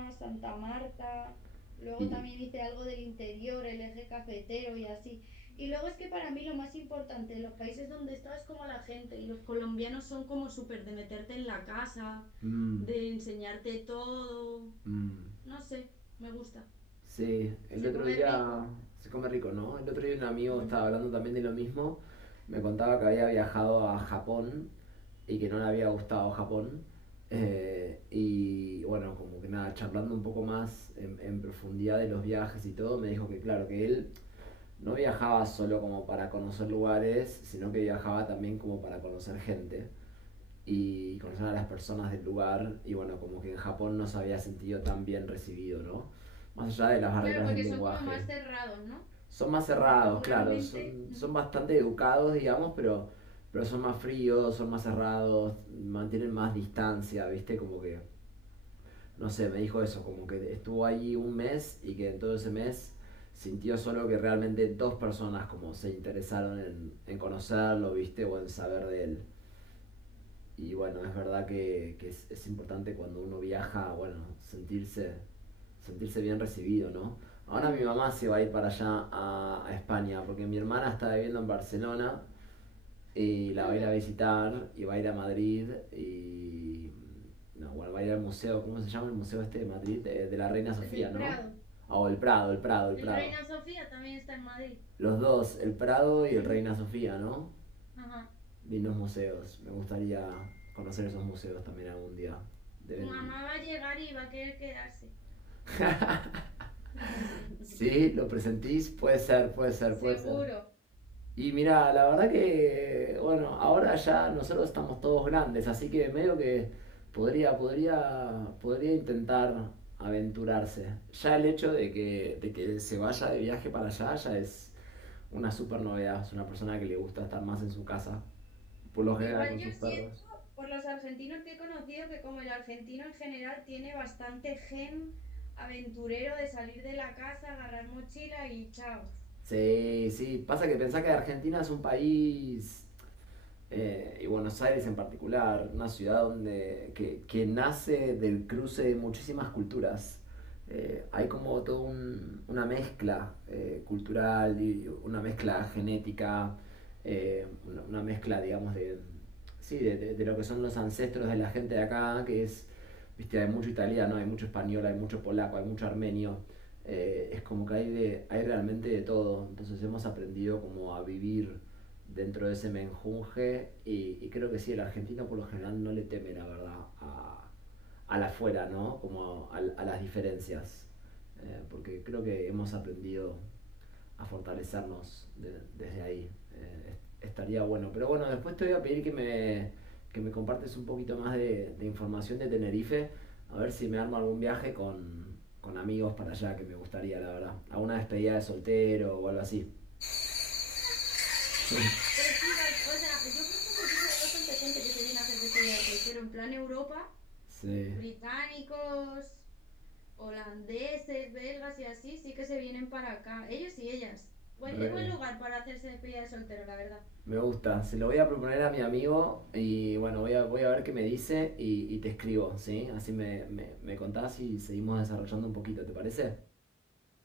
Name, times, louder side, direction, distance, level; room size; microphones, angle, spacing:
voice 1, 0.0-1.3 1.8-14.7 15.4-15.9 16.2-16.6 17.8-18.6 20.5-20.7 47.2-49.0 49.7-51.3 77.5-78.0 83.6-83.9 90.8-91.6 93.0-94.8 96.3-96.6 98.0-98.3 103.0-104.9 106.9-107.7 110.0-110.6 129.2-130.0 130.2-135.1 135.6-139.1 200.8-201.0 202.2-207.1 207.9-209.4 210.2-214.2 214.6-217.0, left 2 dB, 30° left, 0.4 m, -41 dB
voice 2, 12.4-12.9 14.8-15.3 17.1-24.7 25.3-27.0 27.3-34.1 34.4-39.9 40.7-48.2 49.3-53.2 53.5-58.1 58.9-69.2 70.6-75.2 75.8-82.2 83.2-87.1 87.6-91.4 91.9-93.3 95.0-97.6 98.6-102.4 102.9-103.3 105.7-106.7 107.0-107.5 107.8-110.4 111.4-119.7 120.0-128.2 128.9-130.1 139.5-142.8 143.7-150.1 150.7-159.2 159.6-166.4 166.8-171.6 172.1-177.4 178.1-180.8 181.4-183.5 184.2-187.0 187.4-189.7 190.1-195.3 195.6-199.7 201.6-201.9 207.6-208.0 214.7-215.1 217.3-226.4, right 3 dB, 65° right, 0.4 m, -32 dB
sound 1, 200.0-206.1, left 5 dB, 90° left, 0.5 m, -32 dB
2.4 x 2.2 x 2.3 m
head